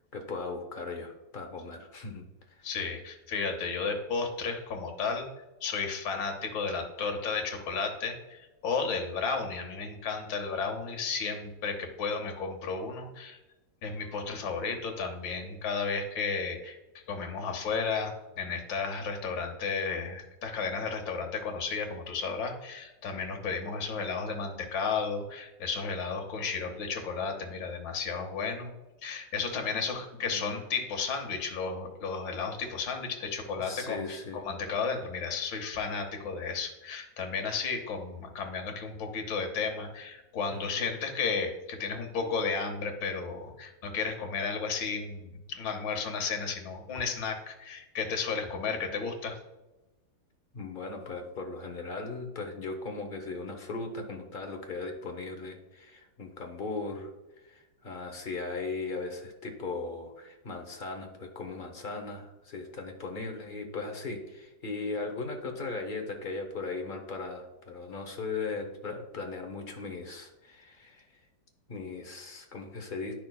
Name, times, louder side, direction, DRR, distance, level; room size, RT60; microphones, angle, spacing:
voice 1, 0.1-2.2 2.5-2.7 30.3-30.6 33.6-34.4 40.5-40.7 50.5-57.1 57.4-71.2 71.7-73.1, left 3 dB, 50° left, 3 dB, 0.6 m, -38 dB
voice 2, 2.6-5.3 5.6-13.4 13.8-16.8 17.1-28.7 29.0-49.4, left 5 dB, 80° left, 3 dB, 1.8 m, -33 dB
10.5 x 5.8 x 2.3 m, 1.1 s
omnidirectional pair, 2.0 m